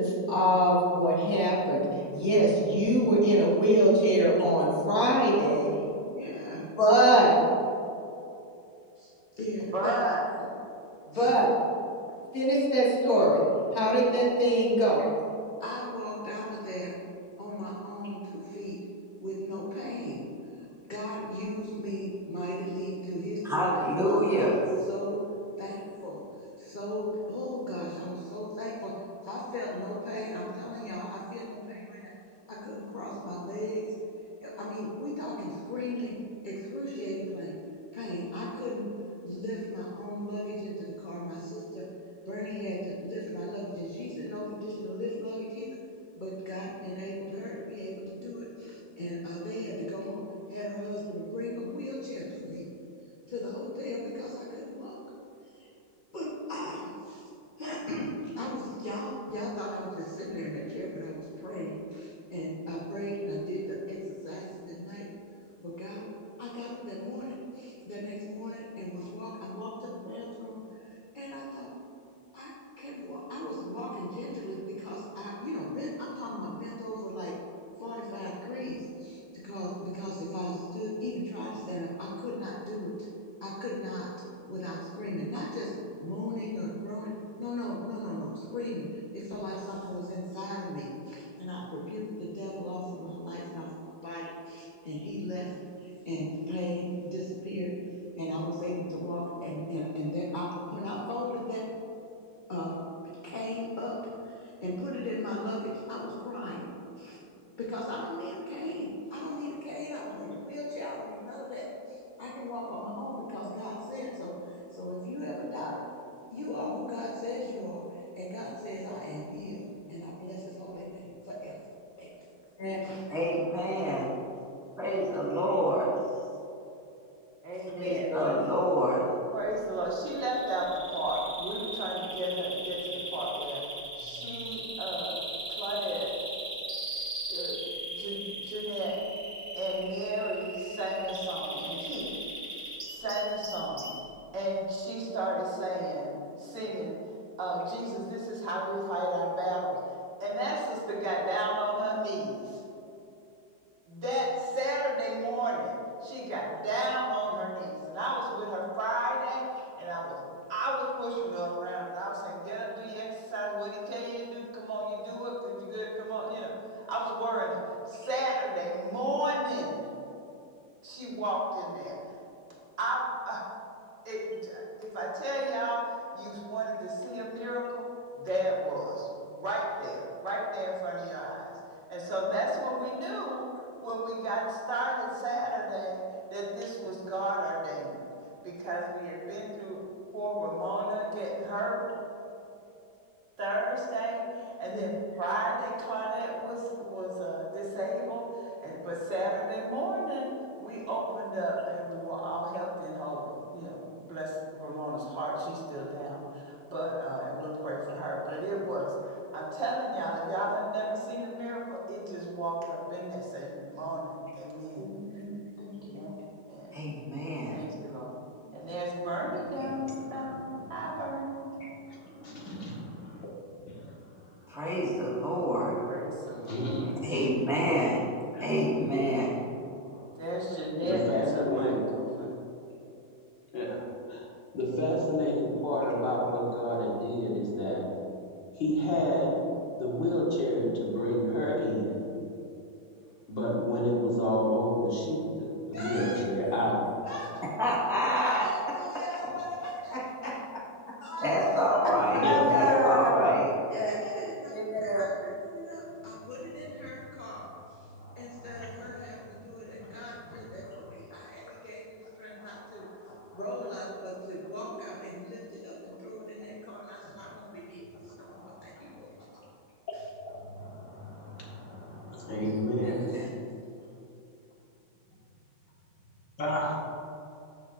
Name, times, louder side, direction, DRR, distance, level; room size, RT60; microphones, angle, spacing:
voice 1, 0.0-5.9 6.8-7.3 11.1-11.5 12.3-13.4 13.7-15.0 122.6-122.8 252.1-253.1 253.8-253.9 254.5-255.0, right 1 dB, 50° left, -6 dB, 2.4 m, -23 dB
voice 2, 6.2-6.7 8.9-10.0 11.1-11.3 15.6-17.0 17.4-18.8 19.2-25.2 25.6-32.1 32.5-33.9 34.4-36.2 36.4-37.6 37.9-38.9 39.2-41.8 42.2-45.8 46.2-52.7 53.3-55.0 55.4-55.7 56.1-57.2 57.6-65.1 65.6-66.1 66.4-71.7 72.3-77.3 77.8-83.1 83.4-84.1 84.4-87.1 87.4-95.5 95.8-101.7 102.5-102.8 103.2-106.7 107.0-107.2 107.6-115.8 116.3-121.6 122.0-122.2 122.8-123.2 182.2-182.6 194.7-194.9 214.8-216.2 245.7-246.5 247.0-247.4 248.2-250.0 250.2-250.4 251.0-251.6 252.6-252.7 253.7-254.5 254.8-262.9 263.3-268.3 268.6-268.7 269.0-269.1 269.9-270.0, left 1 dB, 30° left, -5 dB, 1.0 m, -37 dB
voice 3, 9.7-10.2 127.4-128.4 129.3-133.6 134.0-136.1 137.3-139.0 139.6-142.1 142.8-144.0 144.3-147.0 147.4-149.8 150.2-152.6 153.9-160.2 160.5-169.9 170.8-172.0 172.8-173.4 174.1-177.9 178.1-181.5 181.9-183.5 183.8-186.0 186.3-188.1 188.4-189.8 190.1-191.8 193.4-214.9 215.7-216.2 216.5-216.7 217.5-218.2 218.4-221.5 225.9-226.9 230.2-232.3, right 1 dB, 70° right, -5 dB, 2.4 m, -33 dB
voice 4, 23.4-24.5 123.1-124.1 124.8-125.9 127.8-129.0 216.7-217.6 219.6-219.7 224.5-225.7 227.0-228.1 228.4-229.3 247.6-248.4 251.2-253.5 272.4-272.5 272.8-273.3, equal, ahead, -7 dB, 1.7 m, -28 dB
Bird vocalization bird call bird song, 130.1-144.1, right 1 dB, 40° right, 0.4 m, -39 dB
voice 5, 219.8-220.7 221.6-222.9 223.8-223.9 226.3-227.3 228.3-228.5 229.7-230.1 230.8-231.8 233.5-233.8 234.1-234.2 234.5-237.8 238.6-239.3 239.8-242.0 243.3-246.8 251.9-253.4 258.0-258.9 259.8-259.9 260.3-260.4 260.6-260.7 261.1-261.2 262.4-263.4 270.3-273.0 276.4-276.8, equal, 75° left, -4 dB, 2.4 m, -30 dB
13.0 x 6.4 x 2.6 m, 2.7 s
omnidirectional pair, 2.0 m